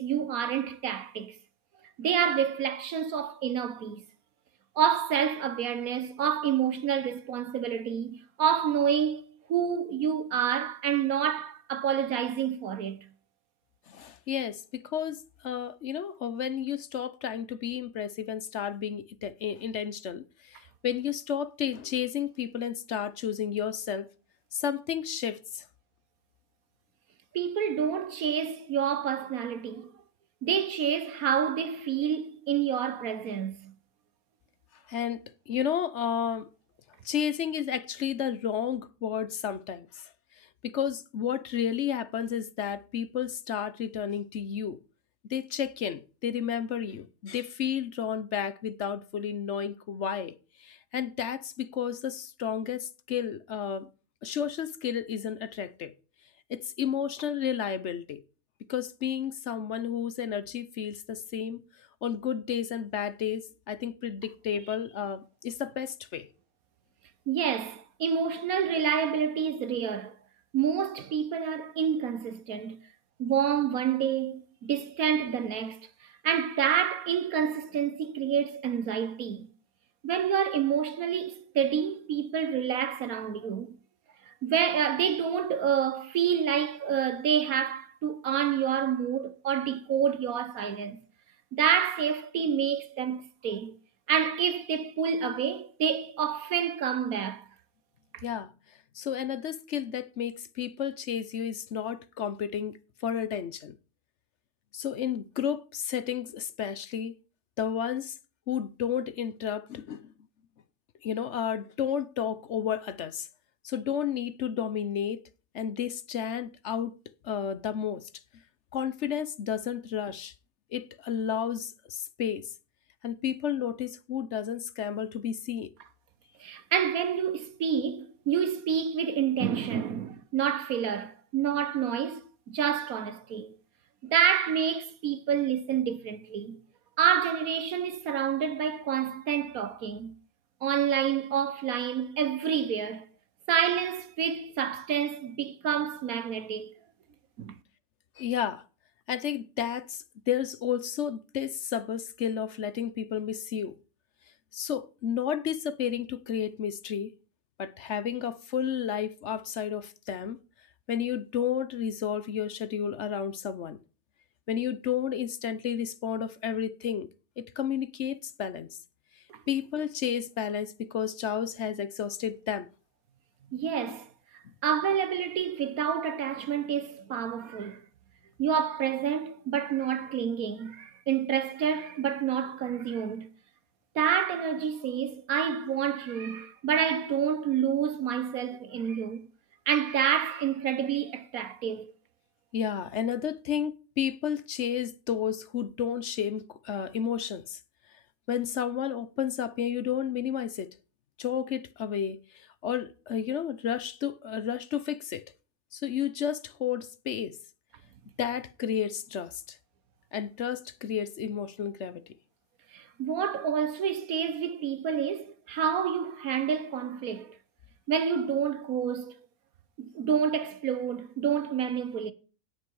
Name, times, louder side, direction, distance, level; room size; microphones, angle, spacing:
voice 1, 0.0-1.3 2.0-4.0 4.8-9.2 9.5-13.0 27.3-29.9 30.4-33.7 67.3-70.1 70.5-72.8 73.2-75.8 76.2-79.5 80.0-83.7 84.3-91.0 91.5-93.7 94.1-97.4 98.1-98.2 126.4-133.6 134.0-136.6 137.0-140.1 140.6-143.0 143.5-146.7 147.4-147.6 169.3-169.4 173.5-174.1 174.6-177.8 178.4-183.3 183.9-189.3 189.7-191.9 212.7-217.4 217.9-219.2 219.8-222.1, right 8 dB, 80° right, 1.4 m, -28 dB
voice 2, 13.9-24.1 24.5-25.7 34.9-36.5 37.0-40.1 40.4-44.8 45.3-50.3 50.6-53.9 54.2-55.9 56.5-58.2 58.7-61.6 62.0-66.3 98.2-98.5 98.9-103.8 104.7-107.1 107.6-108.1 108.5-110.1 111.0-113.3 113.6-115.2 115.5-116.9 117.2-118.1 118.7-120.3 120.7-122.4 123.0-125.7 148.2-148.6 149.1-153.7 154.5-157.1 157.6-160.4 160.9-163.8 164.5-167.1 167.4-168.7 169.5-172.7 192.5-197.6 198.3-200.7 201.2-205.2 205.7-207.4 208.2-209.6 210.1-212.0, left 9 dB, 60° left, 0.9 m, -32 dB
17.0 x 6.1 x 4.7 m
omnidirectional pair, 1.5 m